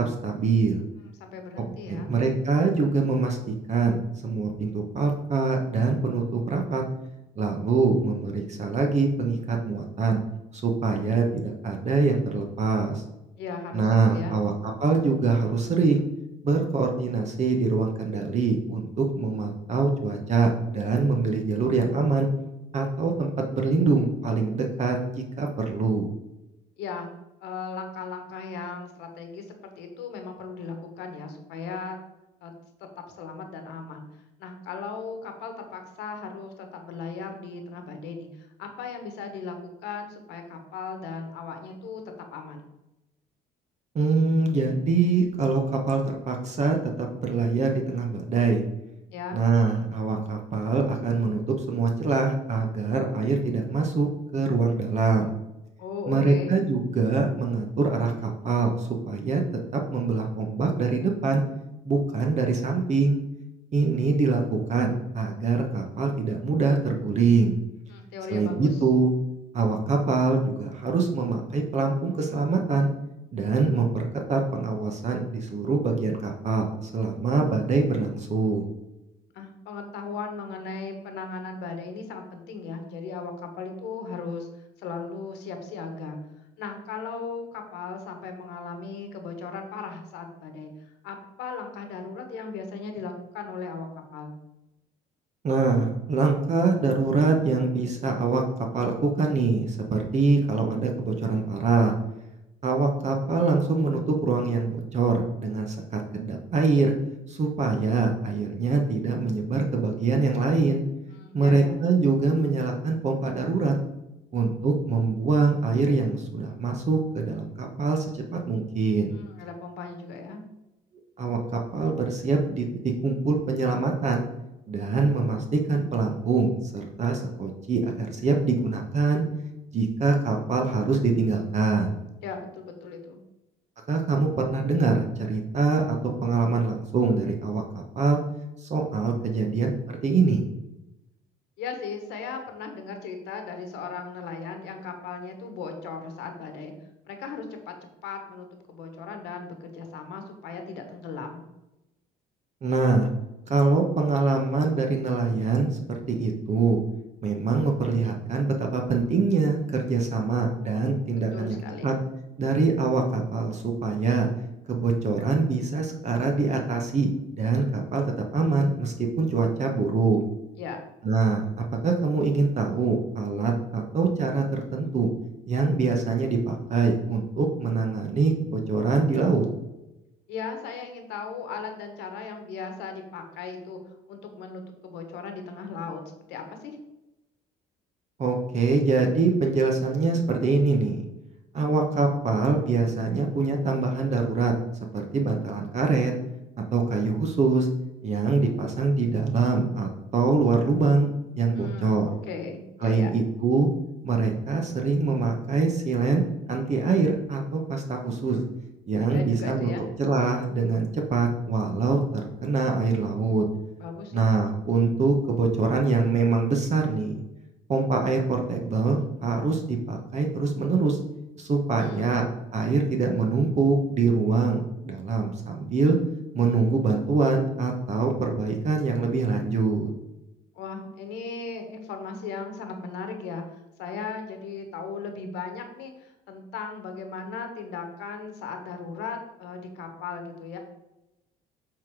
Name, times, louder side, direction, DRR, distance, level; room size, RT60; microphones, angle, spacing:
voice 1, 0.0-0.8 1.9-3.4 3.7-6.8 7.4-10.2 10.5-13.0 13.7-14.5 14.8-16.1 16.4-22.3 22.7-26.1 43.9-48.6 49.3-55.3 56.1-59.4 59.7-61.4 61.8-63.2 63.7-67.5 68.3-69.1 69.5-72.9 73.3-78.7 95.4-98.4 98.7-101.9 102.6-106.9 107.3-110.8 111.3-113.7 114.3-119.1 121.2-124.2 124.7-129.2 129.7-132.0 133.9-138.2 138.6-139.7 140.0-140.4 152.6-153.1 153.5-155.8 156.1-156.8 157.2-161.9 162.4-164.3 164.7-168.0 168.3-170.2 171.0-175.1 175.5-179.5 188.2-191.0 191.5-194.5 194.9-196.1 196.7-197.7 198.0-201.1 201.4-202.1 202.8-203.7 204.0-208.4 208.9-209.7 210.0-213.5 214.1-217.2 217.7-221.0 221.4-222.2 222.5-226.0 226.3-229.9, right 4 dB, 40° right, 3 dB, 1.1 m, -24 dB
voice 2, 1.0-2.1 13.4-14.4 26.8-27.1 27.4-29.4 29.8-32.0 32.4-32.5 33.0-34.1 34.4-39.6 39.8-42.0 42.3-42.7 49.1-49.4 55.8-56.6 67.9-68.8 79.3-84.5 84.8-86.2 86.6-93.9 94.1-94.3 111.1-111.8 119.1-120.4 132.2-133.2 141.6-146.7 147.1-147.7 148.0-151.5 161.3-162.0 170.6-170.8 180.3-183.8 184.1-186.8 201.6-203.1 209.0-209.9 213.8-214.3 221.8-222.2 230.5-240.6, left 5 dB, 90° left, 5 dB, 1.3 m, -37 dB
7.3 x 3.9 x 4.8 m, 0.92 s
cardioid pair, 110°, 17 cm